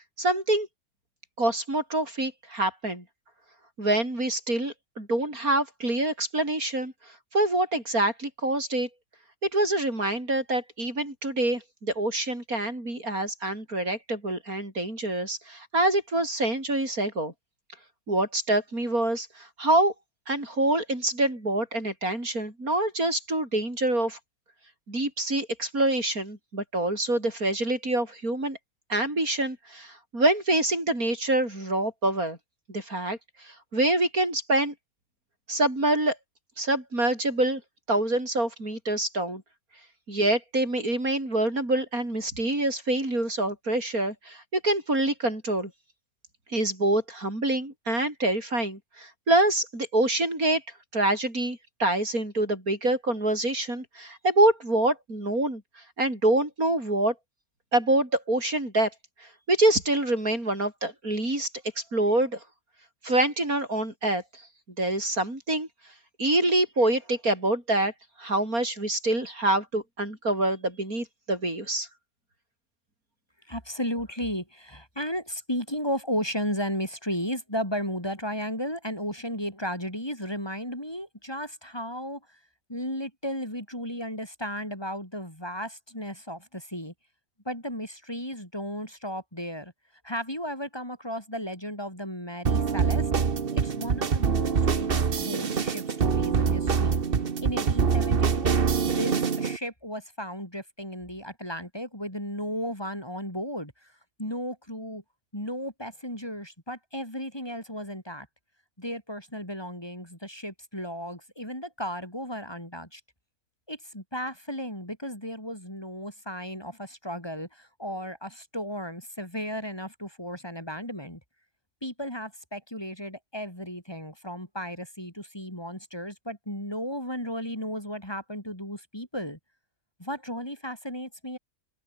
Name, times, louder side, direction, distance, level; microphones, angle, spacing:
voice 1, 0.2-0.7 1.4-3.0 3.8-6.9 7.3-8.9 9.4-17.3 18.1-19.9 20.3-24.2 24.9-28.6 28.9-32.4 32.7-34.7 35.5-36.2 36.6-37.6 37.9-39.4 40.1-45.7 46.5-50.6 50.9-57.1 57.7-58.9 59.2-61.5 61.8-62.4 63.0-64.4 64.8-65.7 66.2-67.9 68.2-71.9, right 1 dB, 85° right, 8.7 m, -26 dB
voice 2, 73.5-82.4 82.7-86.9 87.5-89.7 90.0-93.1 93.5-97.0 97.4-98.6 98.9-103.9 104.2-105.0 105.3-108.3 108.8-113.0 113.7-121.2 121.8-129.4 130.0-131.4, equal, 15° left, 7.3 m, -34 dB
sound 1, 92.5-99.6, right 6 dB, 40° right, 1.3 m, -25 dB
omnidirectional pair, 1.5 m